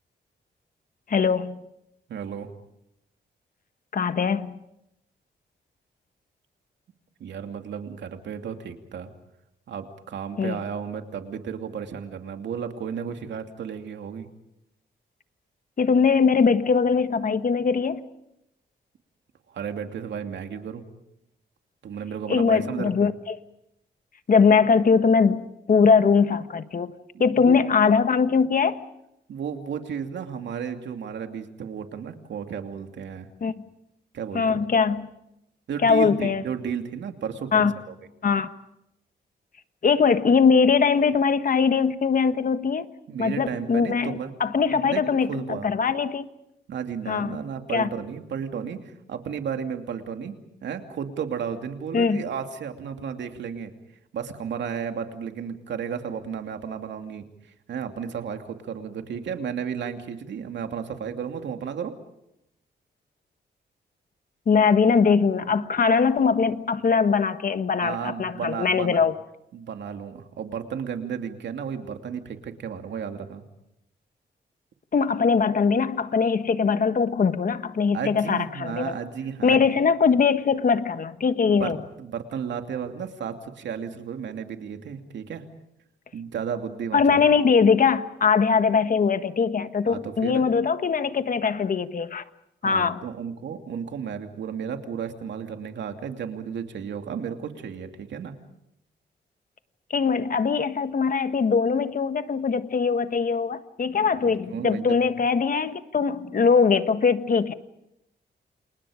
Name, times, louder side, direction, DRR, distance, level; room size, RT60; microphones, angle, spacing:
voice 1, 1.1-1.6 3.9-4.6 10.4-10.6 15.8-18.0 22.3-23.4 24.3-28.8 33.4-33.6 34.3-35.1 35.8-36.4 37.5-37.7 38.2-38.5 39.8-42.9 43.2-46.3 47.1-47.4 47.7-47.9 51.9-52.2 64.5-69.1 74.9-78.9 79.4-81.8 86.9-92.2 92.6-93.0 99.9-107.5, left 5 dB, 50° left, 11 dB, 1.5 m, -21 dB
voice 2, 2.1-2.5 7.2-9.1 9.7-14.3 19.5-20.8 21.8-23.1 27.1-27.6 29.3-33.3 34.1-34.6 35.7-37.9 43.1-44.3 44.7-45.0 45.3-45.7 46.7-50.4 50.6-53.7 54.1-57.3 57.7-61.9 67.8-69.0 69.5-73.4 77.9-79.6 81.5-85.4 86.1-87.3 89.9-90.5 92.6-98.3 104.5-105.0, right 7 dB, 85° right, 6 dB, 2.8 m, -33 dB
29.0 x 28.5 x 5.1 m, 0.82 s
cardioid pair, 100°, 18 cm